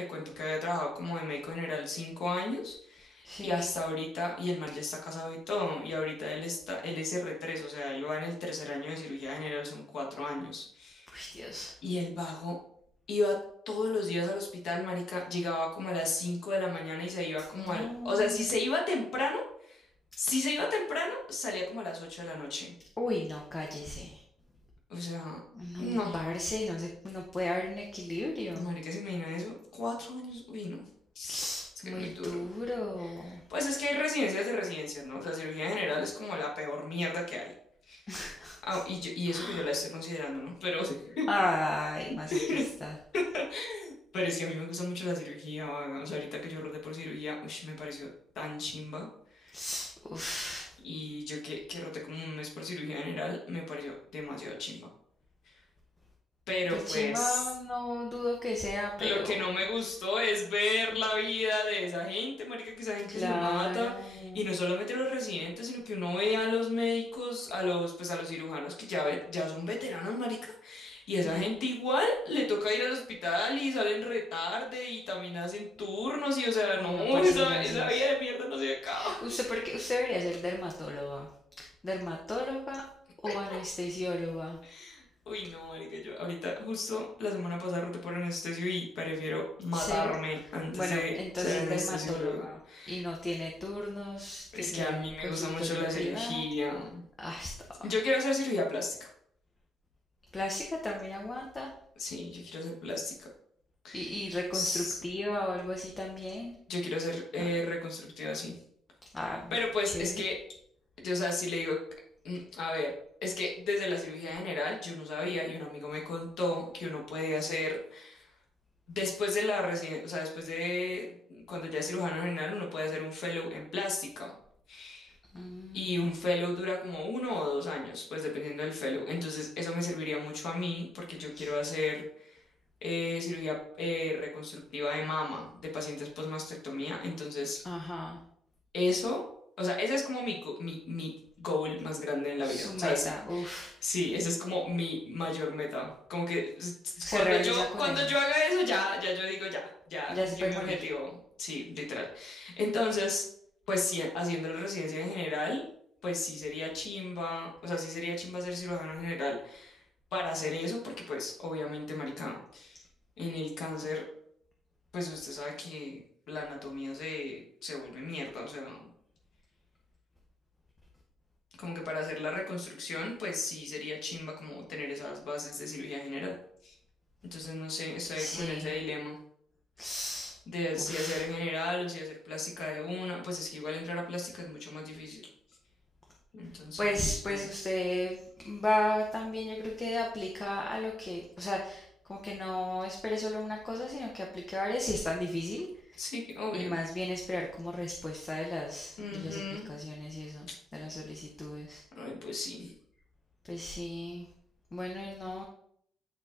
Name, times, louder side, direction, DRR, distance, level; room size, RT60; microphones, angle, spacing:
voice 1, 0.0-11.1 11.8-12.5 13.1-13.3 13.7-19.8 20.2-22.7 24.9-25.4 25.8-26.2 28.5-30.9 31.1-31.5 31.9-32.3 33.0-37.5 37.9-38.0 38.7-41.3 42.3-42.6 43.1-48.1 48.3-49.1 49.3-49.6 50.8-54.9 55.5-55.6 56.5-57.4 59.0-79.3 83.3-83.6 84.6-93.0 94.5-97.0 97.8-99.1 102.0-103.3 103.8-104.1 104.5-105.0 106.7-108.6 109.5-110.3 111.0-111.8 112.2-112.9 113.2-118.3 118.9-121.1 121.5-124.3 124.7-125.1 125.7-132.4 132.8-137.6 138.7-139.2 139.6-141.1 141.4-149.6 149.9-153.2 153.7-155.6 156.0-159.8 160.1-162.8 163.2-164.0 164.9-168.9 171.6-176.3 176.6-176.7 177.3-179.2 180.5-185.2 186.3-186.8 187.3-187.4 196.0-196.8 199.0-199.7 201.9-202.7, left 2 dB, 60° left, 0 dB, 1.3 m, -34 dB
voice 2, 3.2-3.7 11.1-11.7 17.5-18.5 23.0-24.2 25.5-28.7 31.2-33.4 38.1-38.8 39.3-39.7 41.3-42.4 42.8-42.9 49.5-50.8 56.7-59.4 63.1-64.4 71.2-71.4 76.8-78.0 78.9-81.3 81.6-82.9 83.2-84.6 89.7-90.2 90.7-92.6 92.9-96.5 97.2-97.5 100.3-101.7 103.9-106.5 107.4-107.5 109.1-109.6 109.8-110.2 125.3-126.1 131.3-131.5 137.6-138.2 142.4-143.7 147.0-148.1 150.1-150.8 178.1-178.7 179.8-180.4 180.8-181.3 186.4-196.0 196.5-201.8 203.4-204.3 204.7-205.4, left 1 dB, 20° left, 0 dB, 0.7 m, -35 dB
9.8 x 4.4 x 2.6 m, 0.68 s
cardioid pair, 175°, 0 cm